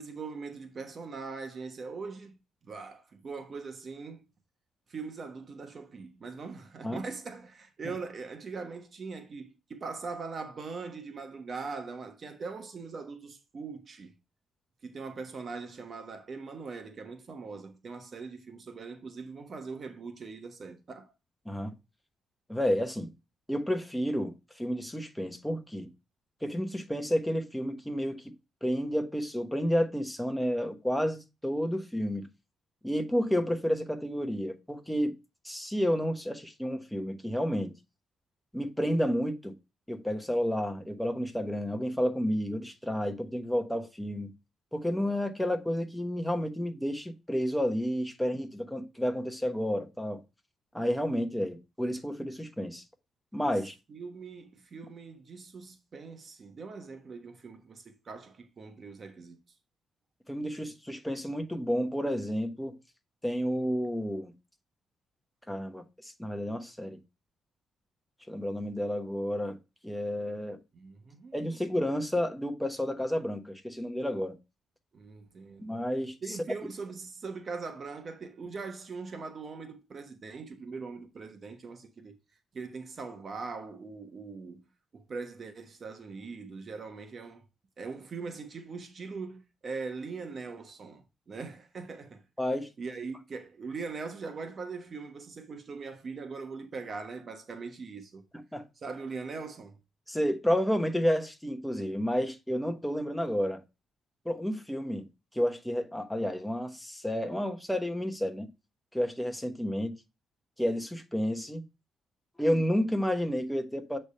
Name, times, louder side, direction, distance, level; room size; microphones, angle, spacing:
voice 1, 0.0-2.3 2.7-4.2 4.9-14.1 14.8-21.1 53.9-59.4 70.7-71.6 74.9-75.8 76.2-82.2 82.5-84.6 84.9-87.4 87.8-92.2 92.8-98.2 98.8-99.8, right 4 dB, 45° right, 1.1 m, -41 dB
voice 2, 22.5-23.1 23.5-25.9 26.4-28.3 28.6-32.3 32.8-35.1 35.4-37.7 38.5-39.5 39.9-44.3 44.7-50.2 50.7-52.8 53.3-53.7 60.3-62.8 63.2-64.3 65.5-67.0 68.3-69.6 69.8-70.6 71.3-74.3 75.6-76.4 92.4-92.7 98.5-98.6 100.1-103.6 104.2-105.1 105.3-108.5 108.9-110.0 110.6-111.6 112.4-114.0, equal, 5° left, 1.2 m, -31 dB
8.0 x 3.4 x 5.5 m
cardioid pair, 95°, 0 cm